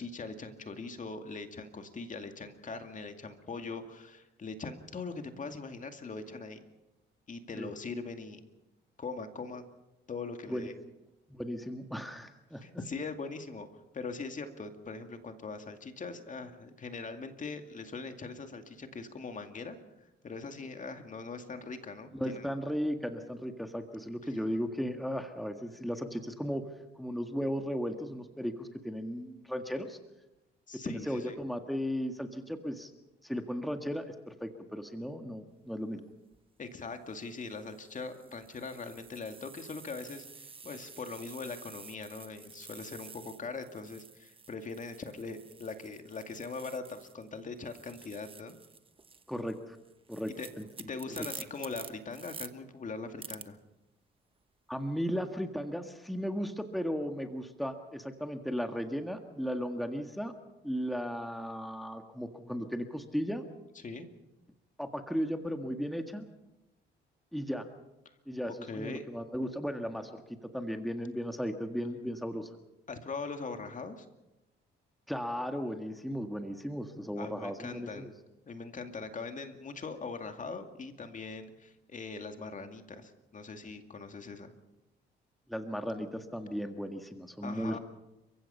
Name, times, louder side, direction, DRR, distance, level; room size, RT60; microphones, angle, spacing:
voice 1, 0.0-6.6 7.3-8.4 9.0-9.6 10.1-10.7 12.6-13.7 13.9-19.8 20.2-22.5 30.7-31.3 36.6-48.5 50.4-50.5 50.9-53.6 63.8-64.1 68.7-69.1 72.9-74.1 77.2-78.1 78.5-84.5 87.4-87.8, left 4 dB, 40° left, 6 dB, 2.3 m, -41 dB
voice 2, 11.3-12.6 22.1-26.7 27.0-30.0 30.8-32.9 33.2-36.0 49.3-49.8 50.1-50.7 51.4-51.5 54.7-60.3 60.6-63.4 64.8-66.3 67.3-67.7 68.3-72.5 75.1-78.1 85.5-87.8, equal, ahead, 5 dB, 1.8 m, -36 dB
sound 1, 36.1-36.4 37.1-47.3 47.6-52.5 53.2-53.4, right 4 dB, 25° right, 1.2 m, -50 dB
30.0 x 15.5 x 5.7 m, 0.99 s
cardioid pair, 90°, 20 cm